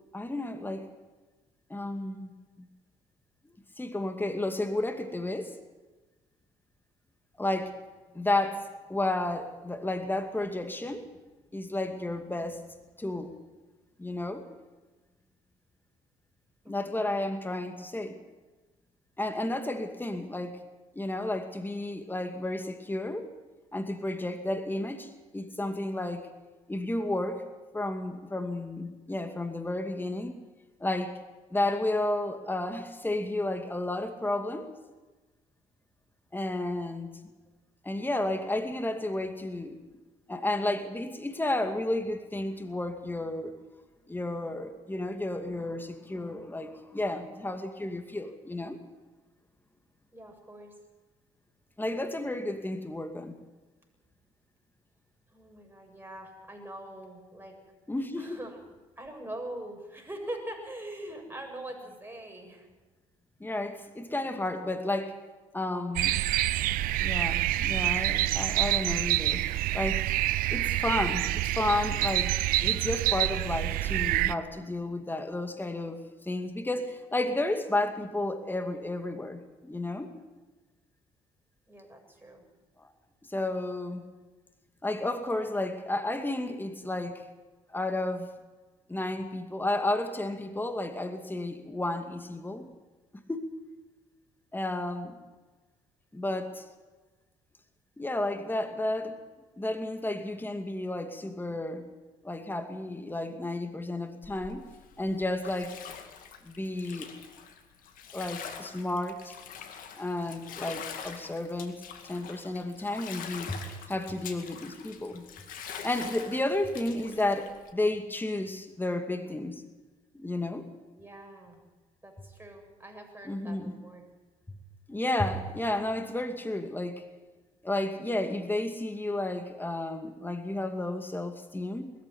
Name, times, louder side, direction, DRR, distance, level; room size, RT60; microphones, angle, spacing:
voice 1, 0.1-0.9 1.7-2.3 2.6-2.7 3.8-5.6 7.4-7.8 8.1-11.1 11.5-12.6 13.0-13.3 14.0-14.5 16.7-18.2 19.2-20.6 20.9-23.3 23.7-26.3 26.7-27.4 27.7-30.3 30.8-31.2 31.5-34.7 36.3-37.1 37.8-39.8 40.3-43.6 44.1-48.8 51.8-53.4 57.9-58.4 63.4-65.1 65.5-66.2 67.0-69.4 69.7-70.0 70.5-80.1 82.8-82.9 83.3-84.1 84.8-87.2 87.7-88.3 88.9-92.7 93.3-93.5 94.5-95.2 96.1-96.6 98.0-99.2 99.6-101.9 102.2-104.7 105.0-105.8 106.4-107.1 108.1-109.4 109.9-111.8 112.1-115.3 115.6-119.6 120.1-120.7 123.3-123.7 124.9-127.1 127.6-131.9, left 2 dB, 15° left, 6 dB, 2.4 m, -32 dB
voice 2, 16.6-17.3 50.1-50.7 55.3-57.6 58.2-58.6 59.0-62.7 81.7-82.4 121.0-121.6 122.0-124.0, right 1 dB, 15° right, 2 dB, 7.6 m, -43 dB
sound 1, 66.0-74.4, right 15 dB, 70° right, 0.7 m, -27 dB
Bathtub (filling or washing), 104.2-117.7, left 7 dB, 65° left, 2.2 m, -44 dB
20.5 x 14.5 x 9.9 m, 1.2 s
hypercardioid pair, 55°, 15 cm